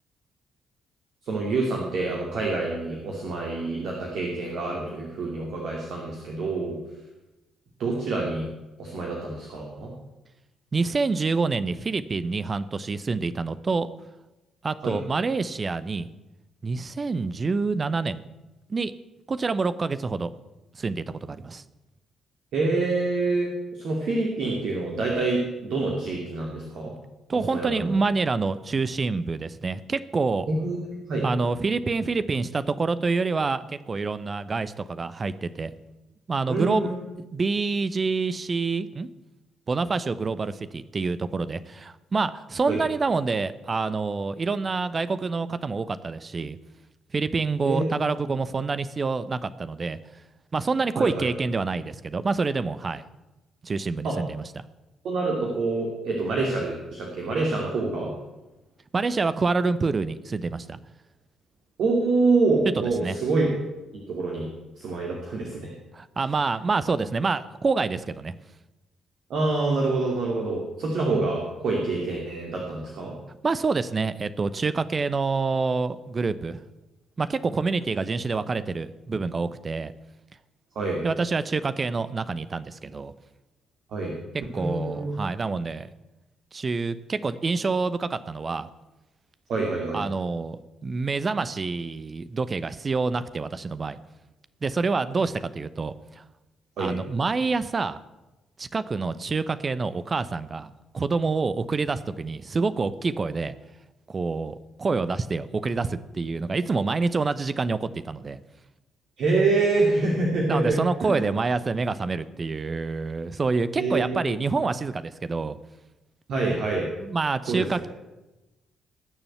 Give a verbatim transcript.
そのユウさんってあの海外にお住まいだった経験があるというふうにお伺いしたんですけど、どちらにお住まいだったんですか？にせんじゅうごねんにフィリピンに半年住んでいたのと、あと、はい、マレーシアににせんじゅうななねんにこちらもろっかげつほど住んでいたことがあります。えー、そのフィリピンっていうのは大体どの地域なんですか？と本当にマニラの中心部ですね。結構、はい、あのフィリピンフィリピンしたところというよりは結構いろんな外資とかが入ってて、まあ、あのグロー、うん、ビージーシー んボナファシオグローバルシティっていうところで、まあそんなになので、はい、あのいろんな外国の方も多かったですし、フィリピン語タガログ語もそんなに必要なかったので、まあそんなに濃い経験ではないですけど、はいはい、まあそれでもはい中心部に住んでいました。となるとこう、えっと、マレーシアでしたっけ？マレーシアの方がマレーシアはクアラルンプールに住んでいました。おお、首都ですね。すごいいいところに住まいだったんですね。あ、まあまあそうですね。まあ郊外ですけどね。ああ、なるほどなるほど。そっちの方が濃い経験だったんですか？まあそうですね。えっと中華系のグループ、まあ結構コミュニティが人種で分かれてる部分が多くて、はい、で私は中華系の中にいたんですけど。はい、結構、はい、なので中結構印象深かったのは、はいはいはい、あの目覚まし時計が必要なくて、私の場合でそれはどうしたかというと、はい、あの毎朝近くの中華系のお母さんが子供を送り出す時にすごく大きい声でこう声を出して送り出すっていうのがいつも毎日同じ時間に起こっていたので。へーなのでその声で毎朝目が覚めるっていう、そういう結構やっぱり日本は静かですけど、はいはい、まあ中華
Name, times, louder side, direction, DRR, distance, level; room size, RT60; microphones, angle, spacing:
voice 1, 1.2-6.8 7.8-8.5 8.8-9.9 14.8-15.0 22.5-26.9 27.5-27.9 30.5-30.8 31.1-31.2 36.5-36.9 42.7-42.8 47.6-47.8 51.0-51.3 54.0-54.2 55.0-58.1 61.8-63.5 63.9-64.5 64.8-65.7 69.3-73.1 80.7-81.0 83.9-84.1 84.5-85.1 89.5-90.0 96.8-96.9 109.2-111.2 113.8-114.1 116.3-116.9 117.5-117.6, right 3 dB, 55° right, -1 dB, 2.7 m, -26 dB
voice 2, 10.7-13.9 14.6-16.1 16.6-18.2 18.7-18.9 19.3-20.3 20.7-21.6 27.3-30.5 31.2-35.7 36.3-36.9 37.3-39.1 39.7-46.6 47.1-50.0 50.5-53.0 53.6-54.5 58.9-60.8 63.0-63.2 65.9-68.3 73.4-76.6 77.2-79.9 81.0-83.1 84.3-85.9 86.5-88.7 89.9-90.6 90.8-94.0 94.6-96.2 96.8-98.0 98.6-103.5 104.1-108.4 110.5-115.6 117.0-117.9, right 4 dB, 35° right, 14 dB, 0.8 m, -27 dB
19.0 x 7.0 x 8.0 m, 1.0 s
figure-of-eight pair, 40°, 0 cm